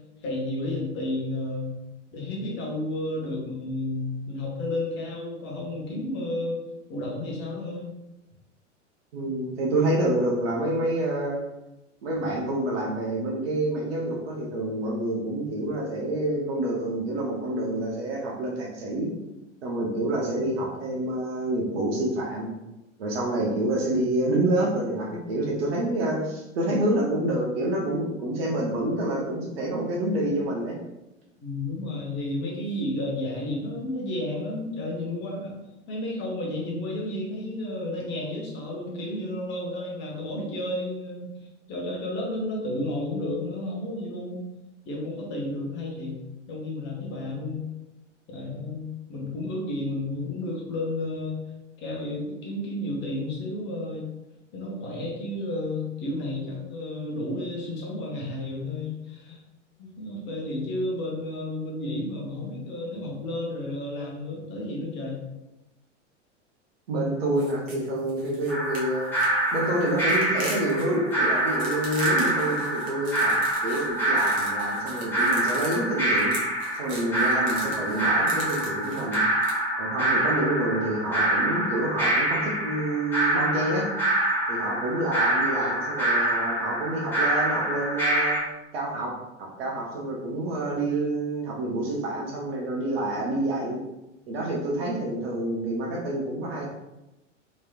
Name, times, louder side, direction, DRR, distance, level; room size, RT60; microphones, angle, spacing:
voice 1, 0.2-1.7 2.1-6.6 6.9-7.9 31.4-35.5 35.9-41.3 41.7-44.4 44.8-46.2 46.5-47.7 48.3-51.4 51.8-54.1 54.5-59.4 59.8-65.2, left 1 dB, 30° left, -2 dB, 1.0 m, -32 dB
voice 2, 9.1-11.4 12.0-19.1 19.6-22.5 23.0-30.8 66.9-69.1 69.5-73.4 73.6-76.3 76.8-79.2 79.8-83.9 84.5-88.4 88.7-93.8 94.3-96.7, right 1 dB, 55° right, -2 dB, 0.8 m, -28 dB
sound 1, 67.4-79.5, right 2 dB, 25° right, 0.8 m, -41 dB
Paulstretched Click Track with beat, 68.5-88.4, right 1 dB, 5° left, 1.3 m, -26 dB
3.1 x 2.9 x 2.3 m, 0.96 s
figure-of-eight pair, 90°, 37 cm